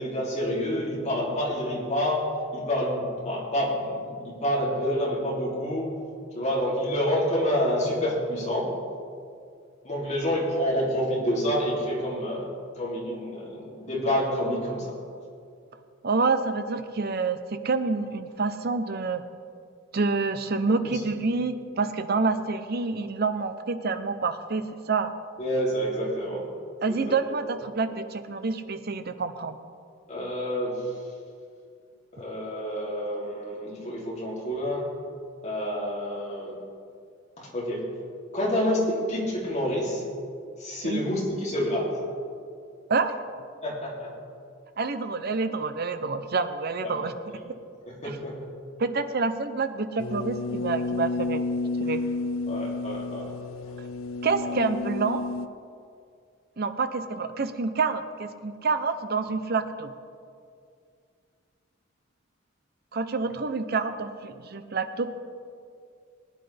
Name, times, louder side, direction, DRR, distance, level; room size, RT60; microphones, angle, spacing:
voice 1, 0.0-2.3 2.5-5.9 6.3-8.7 9.8-14.9 20.8-21.0 25.4-26.5 26.9-27.1 30.1-30.9 32.1-34.9 35.4-36.6 37.4-37.8 38.3-40.0 40.6-41.9 43.6-44.1 46.8-47.0 47.3-47.4 47.9-48.4 52.5-53.3, equal, 35° left, -5 dB, 2.9 m, -28 dB
voice 2, 16.0-19.2 19.9-25.1 26.8-29.6 40.8-41.0 42.9-43.2 44.8-47.1 48.8-51.5 51.8-52.0 54.2-55.3 56.6-59.9 62.9-65.1, right 4 dB, 50° right, 10 dB, 0.7 m, -27 dB
sound 1, 50.0-55.5, left 3 dB, 85° left, 0.5 m, -31 dB
20.0 x 10.0 x 3.4 m, 2.3 s
head